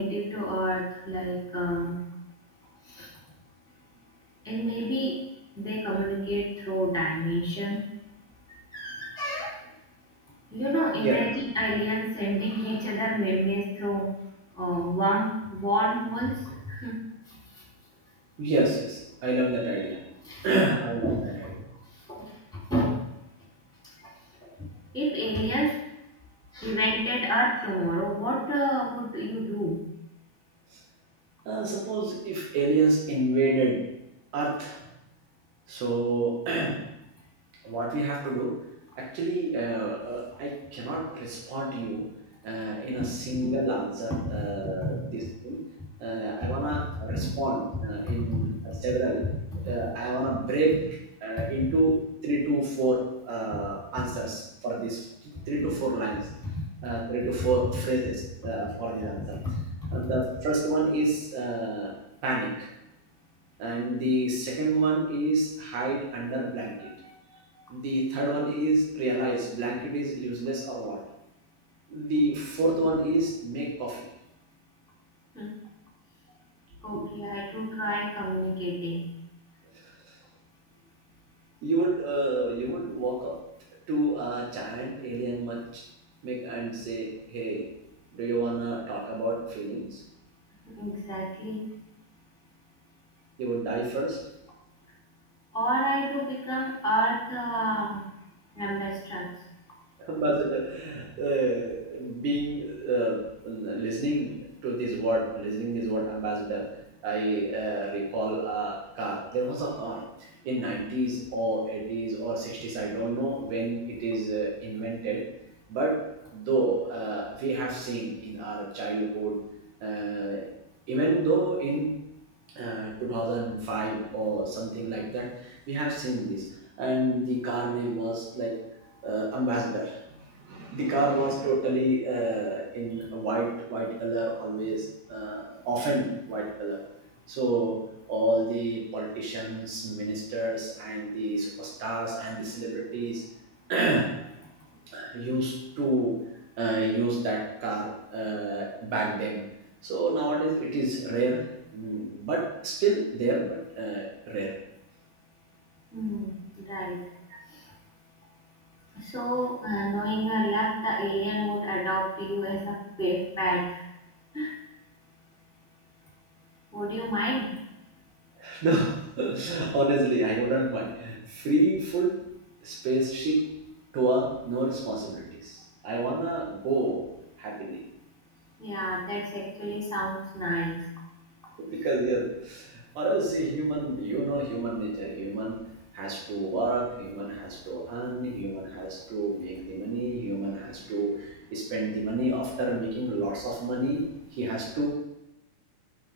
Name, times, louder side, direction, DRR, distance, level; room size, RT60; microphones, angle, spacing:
voice 1, 0.0-2.0 2.9-3.1 4.4-5.1 5.6-7.8 8.7-9.5 10.5-14.0 14.5-16.9 20.2-20.5 21.0-21.2 22.1-22.2 22.7-22.9 24.6-24.7 24.9-25.7 26.5-29.8 43.0-43.1 44.2-44.9 46.7-47.3 48.1-48.5 49.5-49.7 51.4-51.5 55.6-55.7 56.6-56.7 59.3-59.5 59.8-60.0 75.3-75.5 76.8-79.1 90.8-91.6 95.5-98.0 98.5-99.3 155.9-157.0 158.9-163.8 164.3-164.5 166.7-167.5 178.6-180.8, equal, ahead, -6 dB, 2.9 m, -29 dB
voice 2, 18.4-20.0 20.4-21.5 30.7-30.8 31.5-33.8 34.3-34.8 35.7-36.8 37.6-38.5 39.0-42.1 42.4-45.6 46.0-48.5 48.8-49.2 49.6-50.8 51.2-52.0 52.2-56.2 56.8-59.4 59.9-61.9 62.2-62.7 63.6-67.1 67.7-71.0 71.9-74.1 76.9-77.0 78.9-79.0 79.8-79.9 81.6-83.4 83.9-85.8 86.2-87.7 88.1-90.0 93.4-94.2 100.0-106.7 107.0-115.2 115.7-116.0 116.3-119.4 119.8-120.5 120.9-121.9 122.6-126.4 126.8-128.5 129.0-136.8 137.3-137.8 138.1-143.3 143.7-144.1 144.9-146.2 146.6-149.4 149.8-151.4 151.7-154.5 168.4-172.1 172.6-173.4 173.9-177.1 177.4-177.8 181.6-185.6 185.9-194.0 194.3-194.9, right 2 dB, 65° right, -2 dB, 3.8 m, -29 dB
11.5 x 6.6 x 3.7 m, 0.86 s
omnidirectional pair, 5.7 m